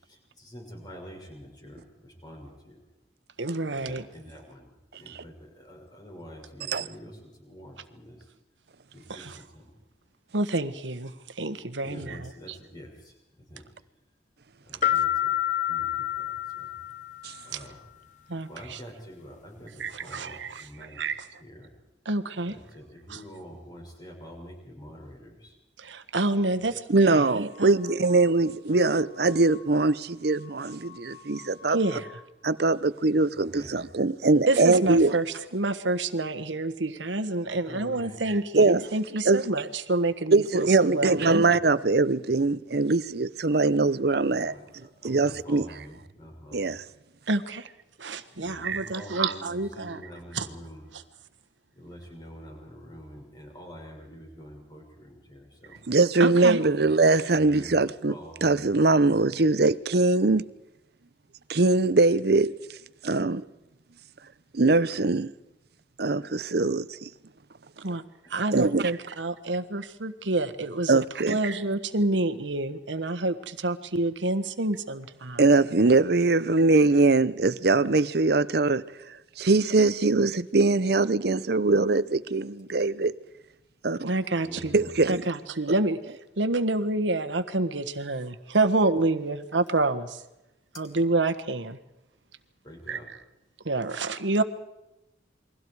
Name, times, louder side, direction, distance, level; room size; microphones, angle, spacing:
voice 1, 0.0-2.8 3.7-4.7 5.0-8.3 8.9-9.7 11.8-13.7 14.6-15.3 15.7-16.8 17.4-17.8 18.5-21.0 21.4-21.7 22.5-25.5 26.5-26.6 33.3-33.8 34.8-34.9 37.7-38.2 41.1-41.4 44.2-46.7 48.3-50.8 51.7-55.8 56.5-57.8 58.1-58.7 68.3-68.4 84.4-85.0 92.6-93.1, equal, 25° left, 6.1 m, -46 dB
voice 2, 3.4-4.0 9.1-9.4 10.3-12.6 17.5-17.6 18.3-18.8 19.8-20.7 20.9-21.4 22.0-22.5 23.1-23.2 25.8-27.9 30.4-30.5 31.7-32.1 34.5-41.4 47.3-47.7 48.0-50.0 50.3-50.5 56.2-56.6 67.8-68.0 68.3-71.0 71.3-75.4 84.0-84.8 85.1-86.0 86.4-90.2 90.8-91.8 92.9-93.2 93.6-94.4, right 2 dB, 90° right, 1.4 m, -28 dB
sound 1, 14.8-17.5, left 12 dB, 45° left, 1.1 m, -28 dB
voice 3, 26.9-31.8 32.4-35.2 38.5-38.8 39.3-39.4 40.3-44.5 45.0-45.7 46.5-46.8 55.9-58.1 58.4-60.5 61.5-62.6 63.0-63.4 64.5-65.3 66.0-67.1 68.5-68.8 70.9-71.4 75.4-83.1 83.8-84.0 84.7-85.2, right 3 dB, 60° right, 0.8 m, -22 dB
sound 2, 27.5-32.3, left 7 dB, 70° left, 3.6 m, -51 dB
29.0 x 22.5 x 4.8 m
head